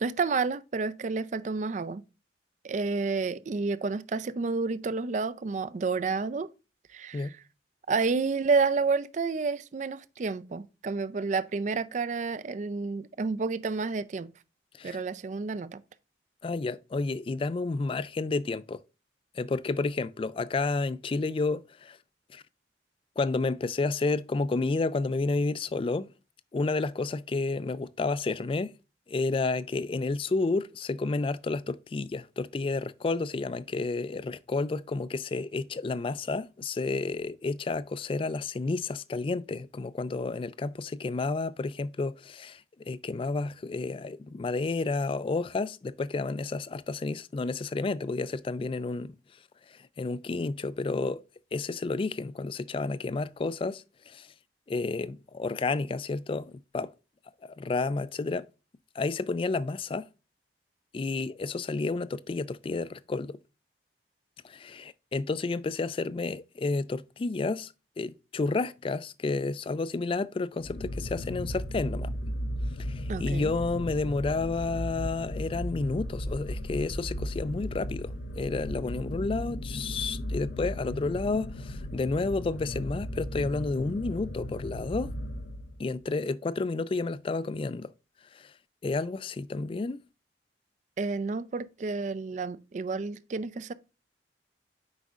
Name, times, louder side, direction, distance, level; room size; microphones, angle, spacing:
voice 1, 0.0-2.0 2.6-6.5 6.9-7.4 7.9-14.3 14.8-15.8 73.1-73.5 91.0-93.7, right 4 dB, 45° right, 0.4 m, -30 dB
voice 2, 16.4-18.8 19.4-22.0 22.3-22.4 23.2-26.1 26.5-28.7 29.1-42.6 42.9-49.1 50.0-51.2 51.5-54.3 54.7-56.9 57.4-58.5 59.0-60.1 60.9-63.4 64.4-72.1 72.9-85.1 85.8-87.9 88.3-88.5 88.8-90.0, left 3 dB, 30° left, 0.3 m, -31 dB
sound 1, 70.6-85.9, left 1 dB, 70° left, 0.6 m, -36 dB
8.0 x 5.1 x 2.4 m
head